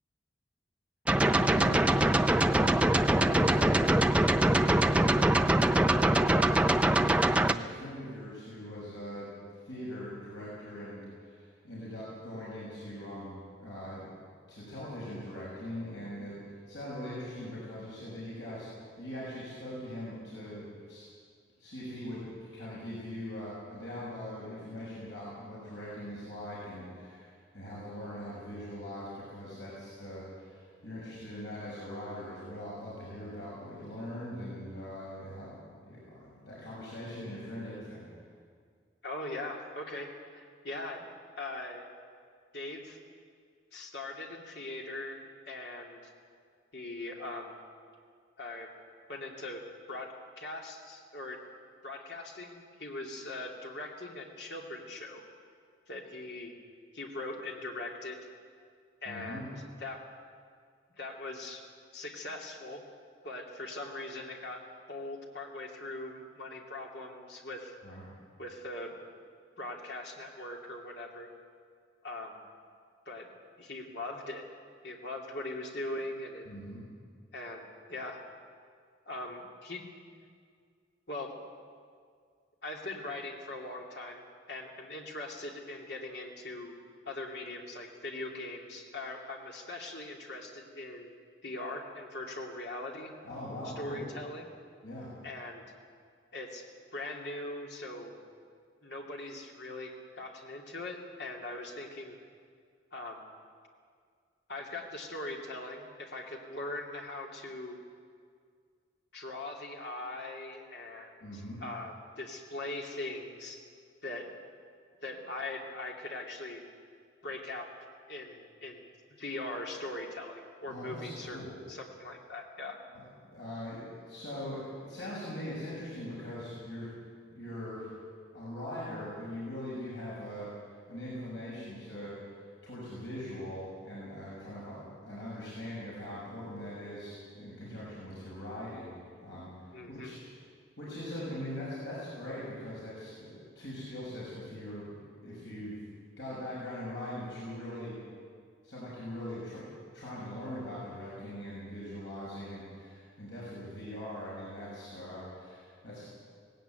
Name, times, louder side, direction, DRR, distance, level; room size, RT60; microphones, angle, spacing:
sound 1, 1.1-7.5, right 1 dB, 5° right, 0.5 m, -24 dB
voice 1, 1.3-2.0 2.5-3.9 4.5-9.3 9.6-14.2 14.5-16.4 16.7-18.7 19.0-21.0 21.6-22.3 22.5-38.1 59.0-59.5 67.8-68.0 76.4-76.8 93.2-94.0 94.8-95.1 111.2-111.6 120.6-121.5 122.9-126.9 127.3-127.9 128.3-130.5 130.9-132.1 132.6-140.4 140.8-144.9 145.2-145.8 146.2-148.0 148.6-156.1, left 1 dB, 80° left, -7 dB, 6.3 m, -41 dB
voice 2, 39.0-41.1 41.4-41.9 42.5-43.0 43.7-46.1 46.7-47.6 48.4-48.7 49.1-51.4 51.8-55.2 55.9-56.5 56.9-58.2 59.0-59.5 59.8-60.0 61.0-61.6 61.9-62.8 63.2-64.6 64.9-67.8 68.4-68.9 69.6-71.3 72.0-72.4 73.1-73.3 73.6-74.4 74.8-76.5 77.3-78.2 79.1-79.9 81.1-81.3 82.6-86.8 87.1-91.1 91.4-93.1 93.6-94.5 95.2-95.6 96.3-96.6 96.9-98.2 98.8-102.2 102.9-103.2 104.5-107.8 109.1-113.6 114.0-114.3 115.0-116.6 117.2-117.7 118.1-118.9 119.2-122.8 125.0-125.1 139.7-140.2, left 2 dB, 65° left, 0 dB, 2.9 m, -41 dB
18.5 x 17.0 x 9.2 m, 2.1 s
head